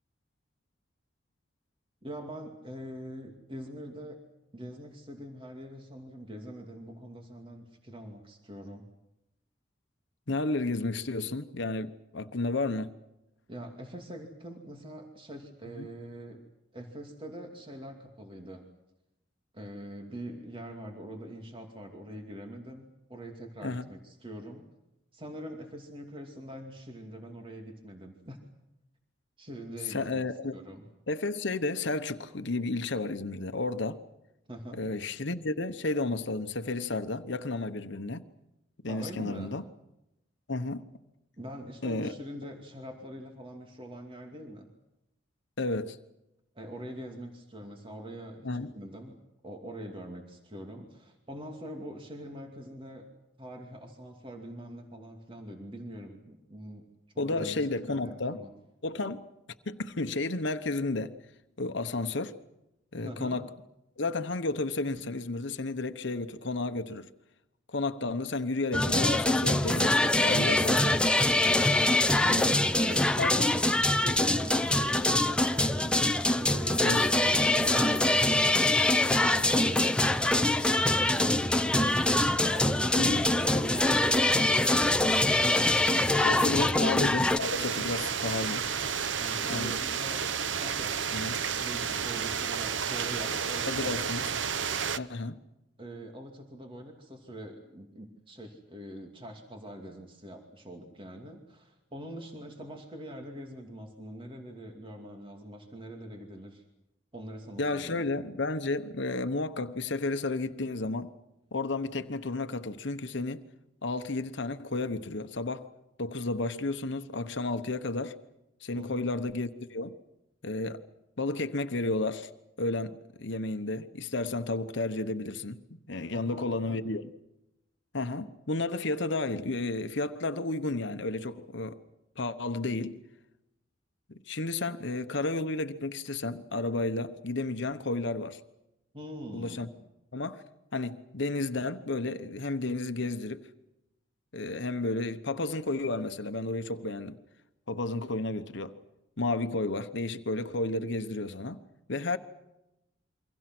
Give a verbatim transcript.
Ya ben eee, İzmir'de gezmek istediğim her yeri sanırım gezemedim. Bu konuda senden fikir almak istiyorum. Nereleri gezmek istiyorsun? Yani aklında var mı? Ya Efes'e gittim. Mesela şey Hı hı. eee, Efes'te de şeyler kapalıydı. Eee, bir yer vardı. Orada inşaat vardı. Oraya giremedim. Oraya tekrar Aha. gitmek istiyorum. Sanırım Efes'in yukarısındaymış Şirince. Ben oraya gitmedim. Şirince'ye Se- gitmek istiyorum. e, Efes şeyde Selçuk diye bir ilçe var İzmir'de. Orada. E, Şirince'de şeyde olması lazım. Seferihisar'da. Yakın ama birbirine. Aa, Deniz öyle mi? kenarında. Hı hı. Ben işte o E, Şirince şaraplarıyla falan meşhur olan yer değil mi? evet. E, orayı gezmek istiyorum. Mesela oraya Hı hiç hı. gitmedim. O, orayı görmek istiyorum. Ondan sonra bu şehir merkezinde tarihi asansör bilmem ne falan filan duydum. Bilmiyorum. Hmm, O çok da şeyde görmüştür millet Konak'ta. ama. O tam şehrin merkezinde o asansör. Hı E, hı. Konak. Zaten hangi otobüse binsen İzmir'de seni direkt şeye götür, konağa götürür. Konaktan da sen yürüyerek gidip asansörle gidebilirsin. Ama yolun çok kötü, biraz pahalı. Yani Evet, mesela hı, şuraya gidip böyle sonra şehre yaptıkları tabii şey var. dersiniz. Aha. E, Alaçatı'da böyle kısa süre şey e, çarşı pazar gezintisi yapmış olduk yani. Onun dışında işte başka bir yerde gezmedim aslında. Nereleri görmem lazım? Başka nerelere gidilir? Onları sana Ya sorayım. şöyle bence e, muhakkak bir Seferihisar'a gittiğin zaman oradan bir tekne turuna katıl. Çünkü seni altı yedi tane koya götürüyor. Sabah dokuzda başlıyorsunuz, akşam altıya kadar Hı seni hı. koylarda gezdiriyor. E, Balık ekmek veriyorlar öğlen yemeğinde. İstersen tavuk tercih edebilirsin. E, yanında Aa, kolanı öyle veriyor. mi? Hı hı. Bunlar da fiyata dahil. E, fiyatlar da uygun yani öyle çok e, pahalı değil. Şimdi sen e, karayoluyla gitmek istesen arabayla gidemeyeceğin koylar var. Ulaşam. Hmm. Ama hani denizden böyle hem denizi gezdirip e, hem böyle Papazın koyu var mesela. Ben orayı çok beğendim. Papazın koyuna götürüyor. Mavi koy var. Değişik böyle koyları gezdiriyor sana. Ve her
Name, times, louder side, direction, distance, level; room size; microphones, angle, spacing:
voice 1, 2.0-4.2 4.5-8.9 13.5-16.4 16.7-18.6 19.5-24.7 25.1-28.5 29.4-30.2 30.5-30.9 34.5-34.8 38.9-39.5 41.4-44.7 46.5-53.1 53.4-56.8 57.3-58.5 62.9-63.4 72.1-75.9 76.4-85.4 85.8-86.8 89.2-94.0 95.8-106.6 107.1-108.2 118.7-119.1 126.1-126.8 138.9-139.6, right 1 dB, 30° right, 2.6 m, -43 dB
voice 2, 10.3-12.9 15.8-15.9 23.6-23.9 29.8-30.6 31.1-34.0 34.7-38.2 38.8-39.7 40.5-40.8 41.8-42.1 45.6-46.0 48.4-48.7 57.2-58.4 58.8-59.2 59.7-61.1 61.6-62.4 62.9-63.5 64.0-67.1 67.7-71.1 72.2-72.4 73.0-73.4 76.8-77.0 83.0-83.3 86.2-88.7 89.4-89.8 91.1-91.4 93.7-94.2 95.0-95.4 107.6-111.1 111.5-113.4 113.8-115.7 116.0-118.1 118.6-120.0 120.4-120.8 121.2-122.3 122.6-127.0 127.9-131.8 132.2-133.0 134.1-138.4 139.3-139.7 140.1-140.4 140.7-143.5 144.3-147.2 147.7-148.8 149.2-151.6 151.9-152.2, left 2 dB, 65° left, 1.1 m, -32 dB
sound 1, 68.7-87.4, left 1 dB, 5° left, 0.9 m, -24 dB
sound 2, 87.4-95.0, right 7 dB, 70° right, 0.9 m, -31 dB
28.0 x 24.5 x 6.2 m
head